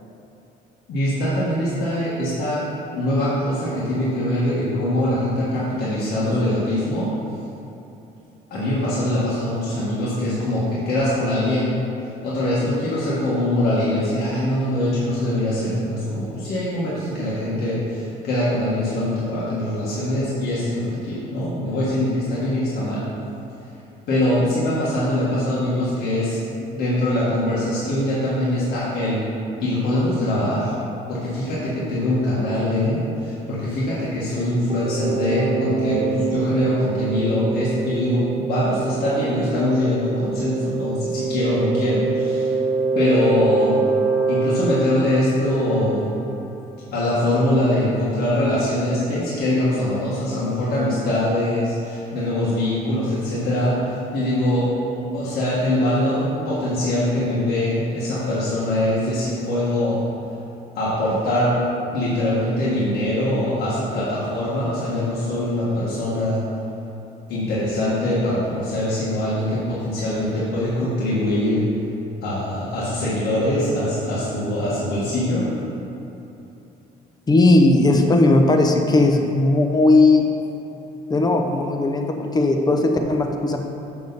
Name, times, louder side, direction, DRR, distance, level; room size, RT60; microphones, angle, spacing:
voice 1, 0.9-2.7 2.9-7.1 8.5-11.8 12.2-23.0 24.1-26.4 26.7-29.2 29.6-30.7 31.1-42.5 42.9-43.9 44.3-46.1 46.9-60.0 60.7-66.4 67.3-71.6 72.2-75.7, left 1 dB, 65° left, -9 dB, 1.7 m, -23 dB
sound 1, 34.7-46.3, right 4 dB, 25° right, 1.5 m, -25 dB
voice 2, 77.3-80.3 81.1-83.6, left 2 dB, 25° left, 3 dB, 0.8 m, -17 dB
6.7 x 6.7 x 4.1 m, 2.9 s
cardioid pair, 110°, 17 cm